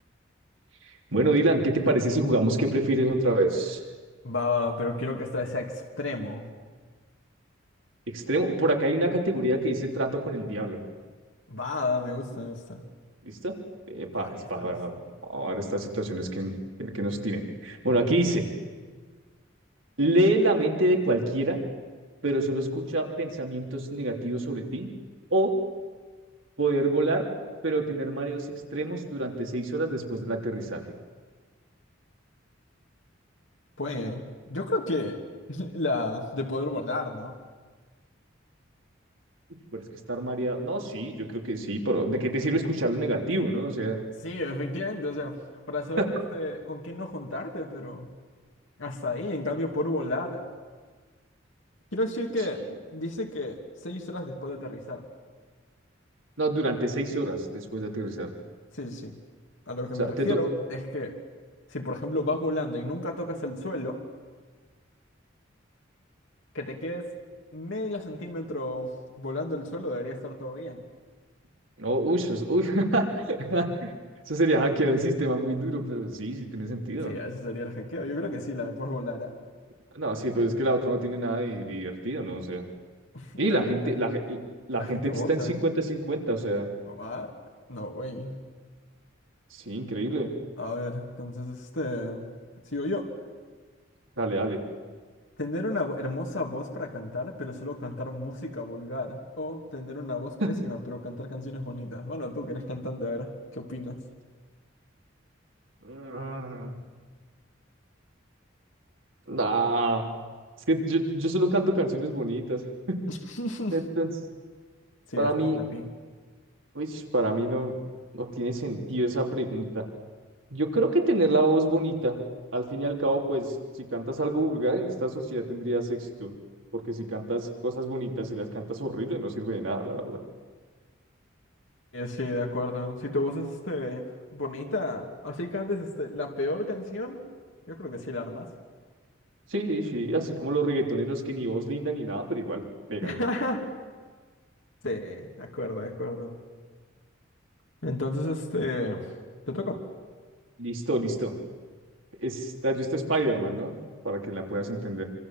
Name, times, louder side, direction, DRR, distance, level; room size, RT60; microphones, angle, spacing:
voice 1, 1.1-3.8 8.1-10.8 13.2-13.5 13.9-14.9 15.3-16.5 16.8-18.5 20.0-21.6 22.2-24.9 25.3-25.5 26.6-27.3 27.6-30.8 39.7-39.8 40.1-44.0 46.0-46.1 56.4-58.3 60.0-60.4 71.8-73.9 74.3-77.2 79.9-82.6 83.4-84.4 84.7-86.7 89.5-90.3 94.2-94.6 100.4-100.5 105.8-106.7 109.3-110.0 110.7-112.6 112.9-113.0 113.7-114.1 115.2-115.6 116.7-117.7 118.1-119.8 120.5-122.2 122.5-123.5 123.9-126.3 126.7-130.2 139.5-142.6 142.9-143.3 150.6-151.3 152.2-153.8 154.0-155.0, right 1 dB, 90° right, 1 dB, 3.6 m, -27 dB
voice 2, 4.2-6.5 11.5-12.8 14.1-14.8 33.8-34.2 34.5-35.2 35.5-37.3 44.2-45.3 45.7-48.1 48.8-50.4 51.9-52.6 52.9-53.6 53.8-55.0 58.7-59.1 59.7-61.1 61.7-64.0 66.5-67.1 67.5-70.8 77.0-79.3 83.1-84.0 84.8-85.6 86.9-87.3 87.7-88.4 90.6-92.3 92.7-93.0 95.4-104.0 113.1-113.8 115.1-115.9 131.9-137.2 137.7-138.5 143.0-143.7 144.8-146.3 147.8-149.1 149.5-149.8, left 2 dB, 75° left, 1 dB, 2.9 m, -32 dB
26.0 x 25.5 x 7.6 m, 1.5 s
head